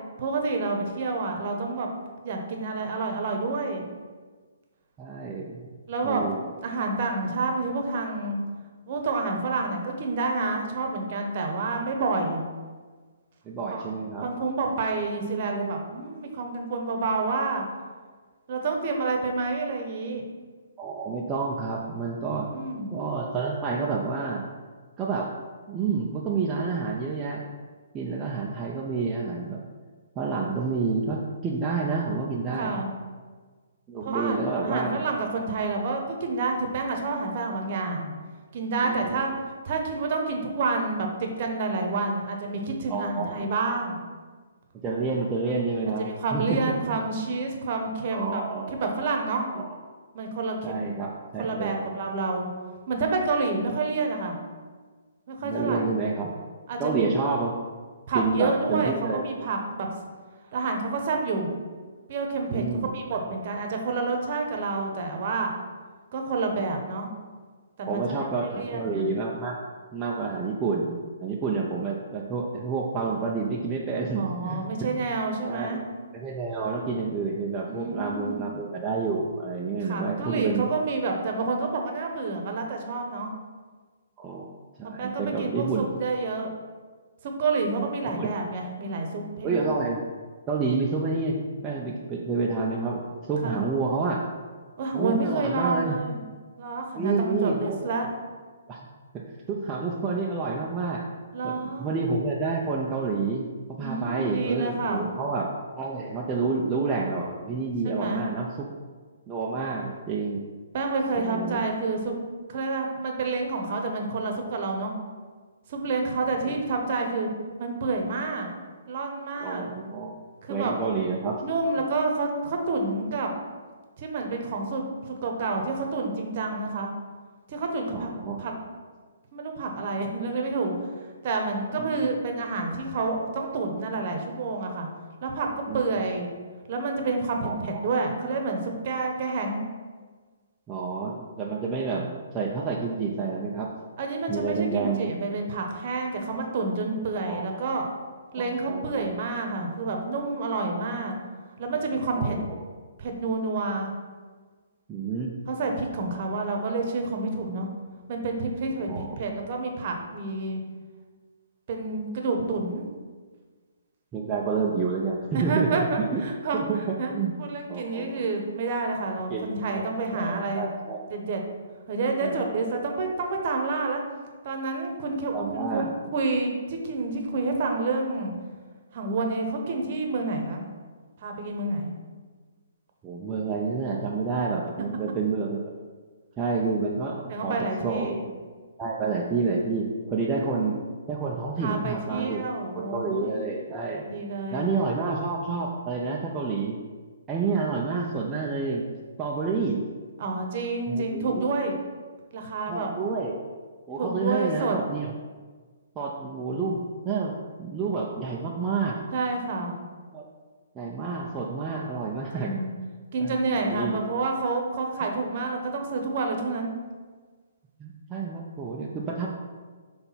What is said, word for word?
ปกติเราไปเที่ยวอ่ะเราต้องแบบอยากกินอะไรอร่อยอร่อยด้วยใช่แล้วแบบอาหารต่างชาติที่พวกทางพวกตรงอาหารฝรั่งเนี่ยก็กินได้นะชอบเหมือนกันแต่ว่าไม่บ่อยไม่บ่อยใช่ไหมครับบางครั้งบอกไปนิวซีแลนด์เลยแบบมีความกังวลเบาๆว่าเราต้องเตรียมอะไรไปไหมอะไรอย่างนี้อ๋อไม่ต้องครับมันก็ก็ตอนนั้นไปก็แบบว่าก็แบบอืมมันก็มีร้านอาหารเยอะแยะกินแล้วก็อาหารไทยก็มีอาหารแบบฝรั่งก็มีก็กินได้นะผมว่ากินได้ค่ะสนุกดีเพราะอาหารแล้วก็แบบว่าอาหารฝรั่งกับคนไทยเราก็ก็กินได้คือแป้งอะชอบอาหารฝรั่งบางอย่างกินได้แต่ถ้าถ้าคิดว่าต้องกินทุกวันแบบติดกันหลายๆวันอาจจะมีคิดถึงอ๋อาหารไทยอบ้างมันจะเลี่ยนมันจะเลี่ยนใช่ไหมครับมันจะมีความเลี่ยนความชีสความเค็มอ๋อแบบเค็มแบบฝรั่งเนาะมันคนละใช่เค็มครับคใช่นละแบเลยบกับเราเราเหมือนถ้าไปเกาหลีไม่ค่อยเลี่ยนนะคะไม่ค่อยเท่าไหร่ไม่เลี่ยนใช่ไหมครับอาจจะมีเกาหลีชอบผักเยกินแบบอะด้วยเขาเต็มที่เลยก็มีผักแบบอาหารเขาก็แซ่บอยู่เปรี้ยวเค็มอืเผ็ดเขาก็มีมหมดเหมือนกันอาจจะคนละรสชาติกับเราแต่ว่าก็คนละแบบเนาะแต่ผมมันจะไม่ก็ชอบเกาค่อยเลี่ยนเกาหลีมากมากมากกว่าอาหารญี่ปุ่นอาหารญี่ปุ่นเนี่ยผมแบบแบบพวกพวกปลาหมึกปลาดิบนี่กินไม่เป็น อ๋อไม่ใช่แนวใช่ใช่ไหมไม่ใช่แนวแล้วกินอย่างอื่นคือแบบพวกราเมงราเมงก็ได้อยู่อะไรอย่างเงี้ยหรืค่ะอว่าเกาหลีพวกที่เป็นเขาก็มีแบบแต่บางคนก็บอกว่าน่าเบื่อก็แล้วแต่ชอบเนาะอ๋อใช่เพราะแป้งก็แต่กับไปกินพญี่ปุ่นวกซุปได้เยอะซุปเกาหลีเขาก็มีหลายแบบไงมีหลายซุปให้เฮ้ยเลือกอร่อยเกาหลีมีซุปอะไรนี่แป้งไปไปไปไปทานไหมครับซุปหางวัค่ะวเขาอ่ะเออโอ้ยไม่โอ้ยมันอเคยลอร่อยมากเลยงเลยรอขนานี่ดต้องจดลินี่ซุป สต์ละซุปหางวัวนี่อร่อยมากๆแล้วรอพอดีผมเนี่ยได้คนเกาหลีเขาอืพาไปมดีเออเลยค่ะโอ้โหเขาแบบใช่เขาจะรู้รู้แหล่งแบบที่นี่ดีใช่ไหม อร่อยมากน้ำซุปนัวมากจริงแป้งไปเคยอืมทับใจคือซุปเขาเรียกว่ามันเป็นเล้งของเขาแต่มันคนละซุปกับเราเนาะซุปเล้งเขาแต่ที่ทับใจคือมันเปื่อยมากร่อนมาอ๋กอคือแบบเลยของเกาหลีนะครับนุ่มแล้วก็เขาเขาตุ๋นกับที่เหมือนเป็นของสูตรสูตรเก่าๆที่เขาตุ๋นจริงจังนะคะที่เขาตุ๋นกับผักอ๋อผักไม่รู้ผักอะไรเรื่องไม่ถูกแต่เหมือนก็คือเป็นอาหารที่เขาต้องตุ๋นนั่นหลายๆชั่วโมงอะค่ะแล้วผักก็อืเปื่อยมแล้วมันจะเป็นความเผ็ดๆด้วยเขาเรียกเหมือนซุปแก้แก้แห้ง อ๋อแต่มันจะไม่แบบใส่ถ้าใส่กิมจิใส่อะไรไหมครับอันนี้มันจะมีอะไรไม่ใช่กิมแดงจิมันเป็นผักแห้งแต่เขามาตุ๋นจนเปื่อยแล้วก็เล้งเขาเปื่อยมากค่ะคือแบบนุ่มอร่อยมากแล้วมันจะมีความเผ็ดเผ็ดนัวนัวๆอืมเขาใส่พริกของเขาว่าเราก็เลยกชื่อเขาไม่ถูกเนาะมันเป็นพริกพริกเผ็ดอ๋อพริกเผ็ดแล้วก็มีผักมีเป็นกระดูกตุ๋น นึกได้ก็เริ่มหิวแล้วเนี่ย พูดเรื่องกินนี่คือไม่ได้แล้วค่ะเรากินคนไทยต้องไปหาอะไรใช่ใช่เด็ดๆเดี๋ยวได้จดลิสต์แล้วต้องไปต้องไปตามล่าแล้วตอนนั้นคุณเคคุณทำว่าคุณคุยที่กินที่คุยให้ฟังเรื่องหางวัวเนี่ยเขากินที่เมืองไหนคะพาไปกินเมืองไหนโหเมืองอะไรนั่นน่ะจำไม่ได้แบบมันเป็นเป็นเมืองใช่คือมันก็แต่ก็ไปออกจากโซนหลายที่ได้ไปหลายที่หลายที่พอดีได้คนได้คนท้องถิ่นพาไปพาไปเที่ยวคนโอ้เกาหลียเลยใช่ดีเลยร้านนี้อร่อยมากชอบชอบอะไรนะถ้าเกาหลีไอ้เนี่ยอร่อยมากสดมากเลยสตรอเบอรี่อ๋อจริงจริงถูกด้วยราคาชแบบอบด้วยโอ้ถูกด้วเขาซื้อให้เลยนะยสดแบบเนี่ยสดโอ้โหลูกเนี่ยลูกแบบใหญ่มากใช่ค่ะๆใหญ่มากสดมากอร่อยมาจริงกกินจนเหนื่อยค่ะเพราะว่าเขาเขาขายถูกมากเราก็ต้องซื้อทุกวันเลยช่วงนั้นใช่ครับโอ้โหเนี่ยคือประทับ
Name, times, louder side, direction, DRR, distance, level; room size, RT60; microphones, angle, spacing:
voice 1, 0.2-1.9 2.2-3.9 5.9-6.2 6.6-8.4 8.9-12.4 13.7-13.9 14.2-17.6 18.5-20.2 22.3-22.9 32.6-32.9 34.0-38.1 38.5-39.3 39.6-44.0 45.9-48.4 48.7-49.4 50.1-50.9 51.4-52.5 52.9-54.4 55.3-55.8 56.7-57.1 58.1-59.9 60.5-61.5 62.1-65.5 66.1-67.1 67.8-68.0 68.4-69.1 74.1-75.8 77.7-78.4 79.8-83.3 85.0-86.5 87.2-89.7 93.4-93.6 94.8-96.2 96.6-98.1 101.3-101.9 103.8-105.0 107.8-108.3 110.7-112.2 112.5-114.9 115.7-117.3 117.6-118.5 118.9-119.6 120.4-120.8 121.4-123.3 124.0-126.9 127.5-128.1 128.4-128.5 129.3-130.8 131.2-134.9 135.2-136.3 136.7-139.6 144.0-147.8 148.3-151.2 151.6-152.4 153.0-153.9 155.5-157.7 158.1-160.6 161.7-162.9 165.3-166.6 167.0-167.1 167.4-170.7 171.1-171.4 171.9-174.0 174.4-178.3 178.9-180.6 181.2-181.9 187.3-188.2 190.3-190.8 191.6-193.4 194.0-194.7 200.2-201.8 202.3-202.9 204.0-204.8 209.1-209.7 212.3-212.7 213.1-216.7, right 3 dB, 40° right, 3 dB, 1.0 m, -28 dB
voice 2, 5.0-5.7 6.0-6.4 13.5-14.3 20.8-22.5 22.9-24.5 25.0-25.4 25.7-27.5 27.9-29.6 30.2-32.7 33.9-35.0 38.8-39.2 42.9-43.5 44.8-46.0 46.3-46.6 46.9-47.0 48.1-48.9 49.5-49.7 50.6-51.7 55.4-56.4 56.8-57.5 58.1-59.2 62.5-62.9 67.9-69.6 69.9-75.0 75.5-75.8 76.1-80.7 84.2-84.5 84.8-85.9 87.6-87.9 88.1-88.3 89.4-90.0 90.5-94.2 94.9-96.0 97.0-97.9 98.7-98.8 99.1-101.0 101.4-103.5 103.8-105.5 105.8-108.7 109.3-110.4 111.1-111.6 116.4-116.6 119.4-120.2 120.5-121.4 127.9-128.5 131.8-132.1 135.7-135.9 137.4-137.8 140.7-143.7 144.3-145.1 147.3-147.4 148.4-149.1 152.2-152.4 154.9-155.4 158.9-159.0 164.1-166.2 166.5-167.3 167.7-168.3 169.3-169.8 170.1-171.1 172.2-172.4 175.3-175.9 183.0-185.6 186.4-187.6 187.8-188.2 188.8-190.8 191.1-192.5 192.7-194.2 194.5-196.8 197.3-198.8 199.2-199.8 200.9-201.5 202.7-203.4 203.9-205.1 206.0-207.3 207.6-209.0 210.1-210.3 210.8-212.5 213.2-213.4 213.7-214.0 217.8-219.4, right 4 dB, 15° right, -3 dB, 0.5 m, -29 dB
6.0 x 3.4 x 5.6 m, 1.5 s
hypercardioid pair, 160°, 0 cm